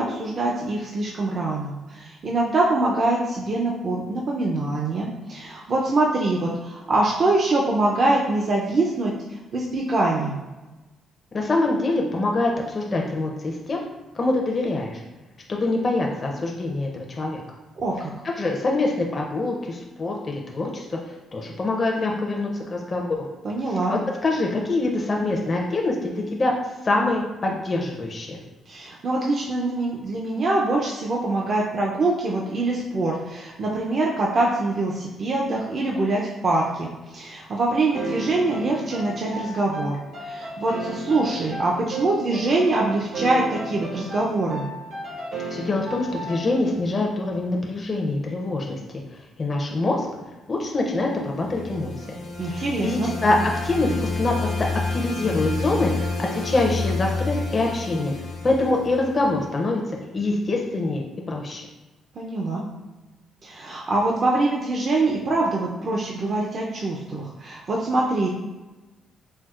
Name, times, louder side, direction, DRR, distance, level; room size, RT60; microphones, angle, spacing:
voice 1, 0.0-9.1 9.5-10.4 17.8-18.1 23.4-24.0 28.7-44.7 52.4-53.1 62.2-62.6 63.4-68.3, right 2 dB, 50° right, -2 dB, 0.4 m, -24 dB
voice 2, 11.3-13.8 14.1-15.0 15.5-17.4 18.2-23.3 23.7-26.5 26.8-28.4 45.5-48.8 49.4-50.1 50.5-52.2 52.4-53.4 53.6-58.1 58.4-59.8 60.1-61.6, left 2 dB, 35° left, 0 dB, 0.5 m, -25 dB
sound 1, 38.0-46.8, right 1 dB, 80° right, 1.0 m, -34 dB
sound 2, 51.2-59.4, left 3 dB, 70° left, 0.7 m, -29 dB
4.4 x 2.0 x 2.3 m, 1.1 s
cardioid pair, 90°, 0 cm